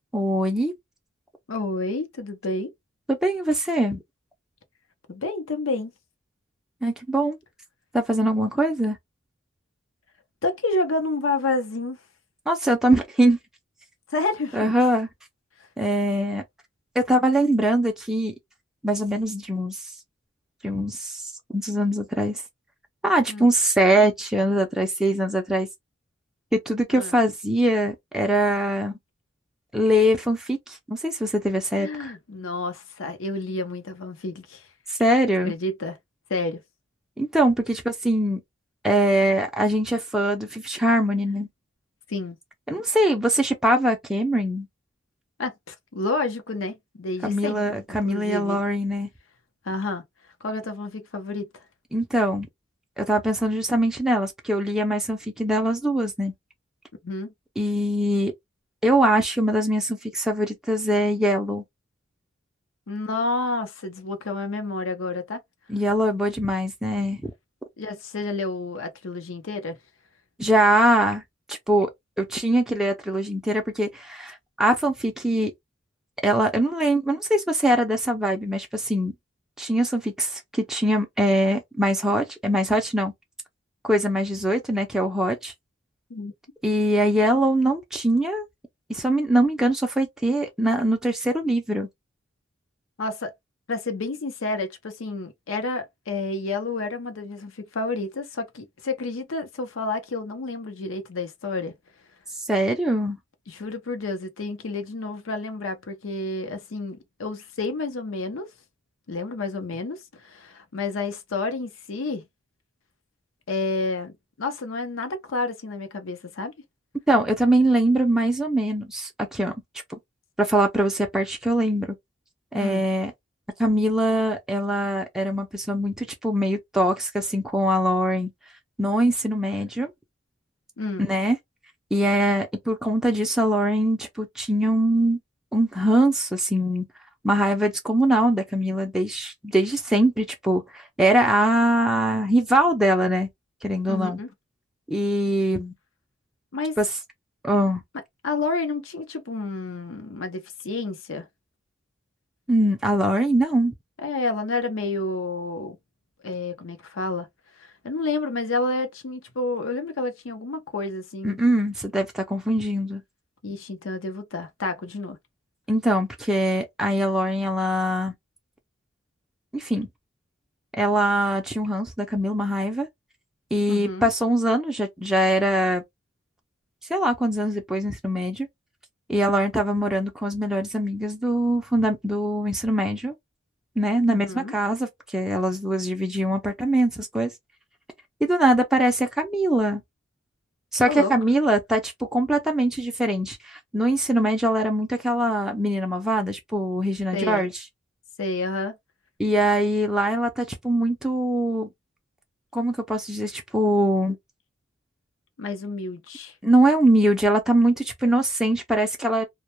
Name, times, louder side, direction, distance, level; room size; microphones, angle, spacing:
voice 1, 0.1-0.7 3.2-4.0 6.8-7.4 7.9-9.0 12.5-13.4 14.5-15.1 15.8-16.4 17.0-18.3 18.8-19.8 20.6-21.2 21.5-22.4 23.0-25.7 26.5-29.0 29.7-31.9 34.9-35.5 37.2-38.4 38.8-41.5 42.7-44.7 47.2-49.1 51.9-52.5 53.0-56.3 57.6-58.3 58.8-61.6 65.7-67.2 70.4-71.2 71.5-71.9 72.2-75.5 76.2-79.1 79.6-83.1 83.8-85.5 86.6-88.5 88.9-91.9 102.5-103.2 117.1-119.5 119.9-120.0 120.4-122.0 122.5-123.1 123.6-128.3 128.8-129.9 131.0-131.4 131.9-135.2 135.5-136.8 137.2-143.3 143.6-144.2 144.9-145.7 146.8-146.9 147.4-147.8 152.5-153.7 161.2-163.0 165.7-168.1 169.5-169.9 170.8-172.9 173.5-175.8 176.9-178.5 179.1-183.1 183.8-187.3 188.2-189.8 190.7-197.5 199.2-201.7 202.5-204.2 206.4-209.2, right 1 dB, ahead, 0.4 m, -22 dB
voice 2, 1.5-2.7 5.1-5.9 10.4-12.0 14.1-14.7 23.3-23.5 27.0-27.2 31.8-34.6 35.4-36.0 36.3-36.6 42.1-42.4 45.4-47.6 48.0-48.6 49.7-50.0 50.4-51.5 57.0-57.3 62.9-65.4 67.8-69.8 86.1-86.3 93.0-93.3 93.7-101.7 103.5-108.5 109.1-112.2 113.5-114.1 114.4-116.5 122.5-122.8 130.8-131.1 143.9-144.3 146.5-146.8 148.2-151.3 154.0-155.8 156.2-157.3 157.6-161.4 163.4-165.2 173.7-174.1 184.1-184.5 190.8-191.1 197.1-197.5 198.2-198.8 205.4-206.3, left 3 dB, 80° left, 0.6 m, -29 dB
2.1 x 2.1 x 2.9 m
head